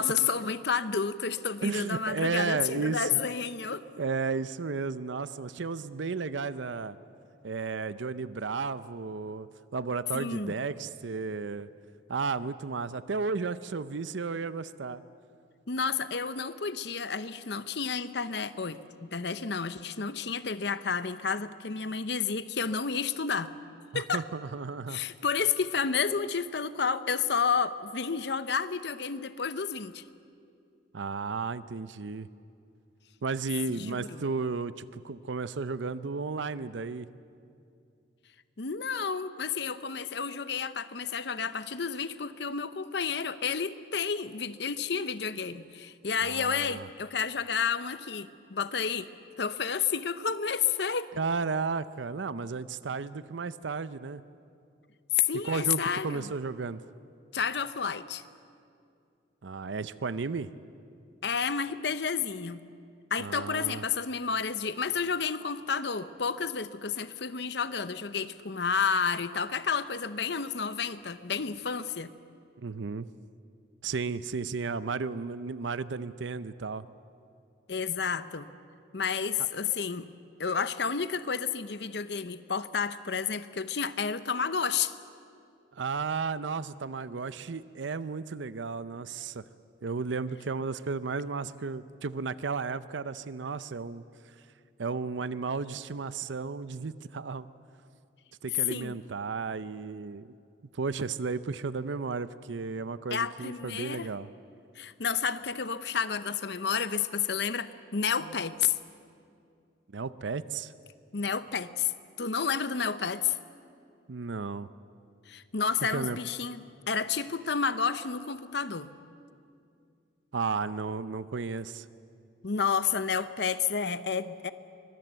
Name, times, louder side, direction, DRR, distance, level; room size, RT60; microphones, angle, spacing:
voice 1, 0.0-3.8 10.1-10.6 15.7-23.5 23.9-24.2 24.9-30.0 33.7-34.3 38.6-49.1 49.4-51.1 55.3-56.3 57.3-58.2 61.2-62.6 63.1-72.1 77.7-78.5 78.9-80.1 80.4-84.9 98.7-99.0 103.1-104.1 104.8-108.8 111.1-111.9 112.2-113.4 115.3-116.6 116.9-118.9 122.4-124.5, left 6 dB, 60° left, 13 dB, 0.8 m, -31 dB
voice 2, 1.6-3.2 4.0-7.0 7.4-9.5 9.7-11.7 12.1-15.0 23.9-25.0 30.9-32.3 33.2-37.1 46.2-46.9 51.2-54.2 55.4-56.8 59.4-60.5 63.2-63.8 72.6-73.1 73.8-76.8 85.7-89.4 89.8-94.0 94.8-97.5 98.4-100.3 100.7-104.3 109.9-110.7 114.1-114.7 115.9-116.2 120.3-121.9, right 4 dB, 80° right, 15 dB, 0.6 m, -33 dB
24.5 x 22.0 x 8.1 m, 2.4 s
head